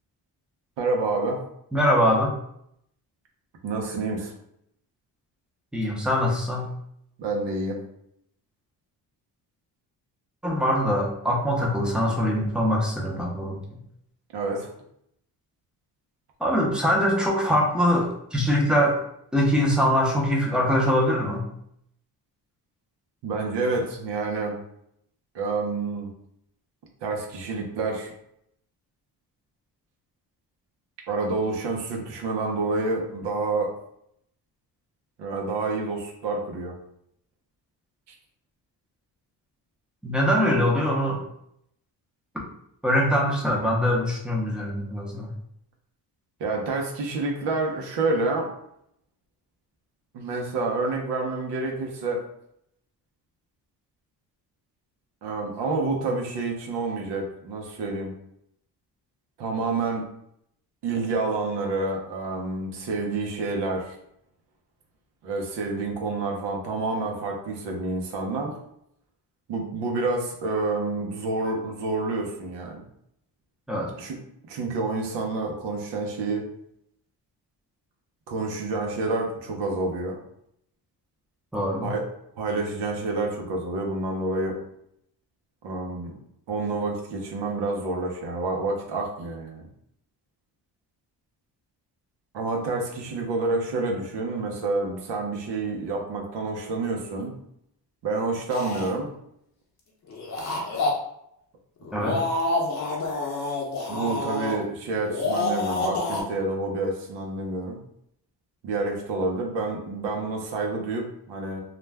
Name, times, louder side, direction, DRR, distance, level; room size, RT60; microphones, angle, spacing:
voice 1, 0.8-1.4 3.6-4.3 7.2-7.8 14.3-14.7 23.2-24.6 25.3-26.1 27.0-28.1 31.1-33.7 35.2-36.8 46.4-48.5 50.1-52.2 55.2-58.1 59.4-60.0 60.8-63.9 65.2-68.5 69.5-72.8 74.0-74.2 74.5-76.4 78.3-80.2 81.8-82.1 82.4-84.6 85.6-86.1 86.5-89.6 92.3-97.3 98.0-99.1 102.2-102.3 103.9-107.8 108.6-111.6, right 3 dB, 85° right, 1 dB, 0.7 m, -28 dB
voice 2, 1.7-2.3 5.7-6.7 10.4-13.6 16.4-19.0 19.3-21.5 40.0-41.2 42.8-45.3 73.7-73.9 81.5-81.9 101.9-102.2, equal, ahead, -3 dB, 0.5 m, -23 dB
sound 1, 98.5-98.9 100.1-100.9 101.8-104.5 105.0-106.2, left 2 dB, 45° left, 0.7 m, -28 dB
2.4 x 2.1 x 3.2 m, 0.75 s
cardioid pair, 120°, 41 cm